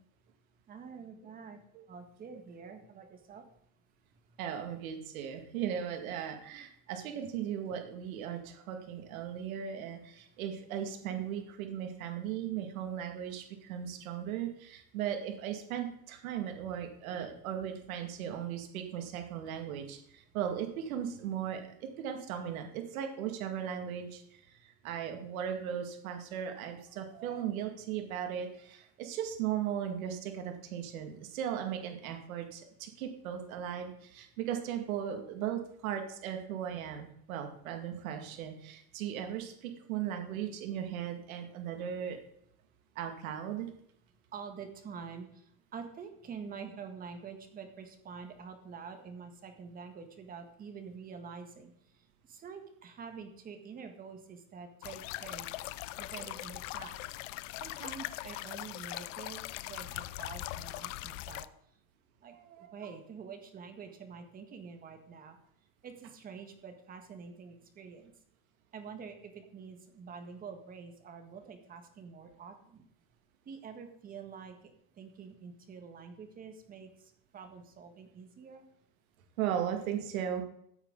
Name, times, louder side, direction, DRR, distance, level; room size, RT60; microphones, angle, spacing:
voice 1, 0.7-1.6 1.9-3.4 44.3-45.3 45.7-51.7 52.3-55.5 56.0-57.0 57.6-61.5 62.2-65.4 65.8-68.1 68.7-72.8 73.4-74.5 75.0-76.9 77.3-78.6, right 6 dB, 20° right, 6 dB, 1.6 m, -47 dB
voice 2, 4.4-24.2 24.6-42.2 43.0-43.7 62.2-62.7 79.4-80.4, right 9 dB, 90° right, 5 dB, 2.4 m, -37 dB
sound 1, 54.8-61.5, left 17 dB, 65° left, 0.7 m, -41 dB
15.5 x 8.7 x 4.0 m, 0.70 s
supercardioid pair, 165°, 40 cm